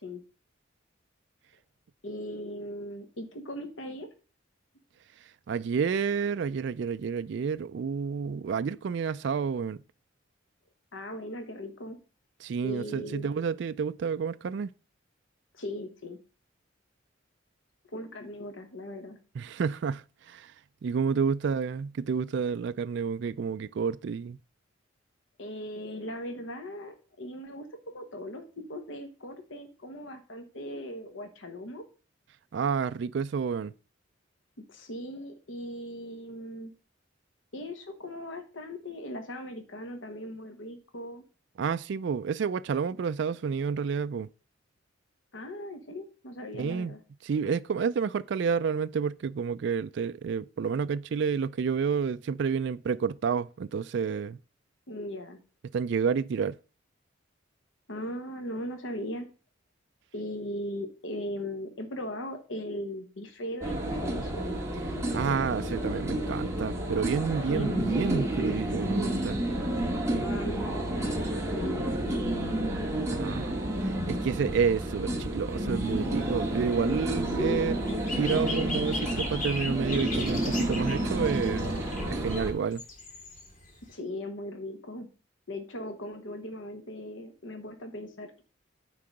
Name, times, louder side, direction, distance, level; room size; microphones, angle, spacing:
voice 1, 2.0-4.1 10.9-12.0 12.6-13.3 15.5-16.2 17.9-19.2 25.4-31.8 34.7-36.7 37.5-41.2 45.3-47.0 54.9-55.4 57.9-59.3 60.1-64.4 67.5-69.0 70.2-72.7 77.4-77.8 83.9-85.1 85.5-88.4, left 1 dB, 80° left, 1.1 m, -39 dB
voice 2, 5.5-9.8 12.4-14.7 19.4-20.5 20.8-24.4 32.5-33.7 41.6-44.3 46.5-46.9 47.2-54.4 55.7-56.6 65.1-69.4 73.1-77.8 78.2-81.8 82.1-82.8, right 6 dB, 65° right, 0.3 m, -30 dB
sound 1, 63.6-82.5, right 1 dB, 15° right, 2.0 m, -30 dB
sound 2, 75.5-83.9, left 2 dB, 45° left, 2.5 m, -39 dB
9.4 x 3.8 x 6.4 m
head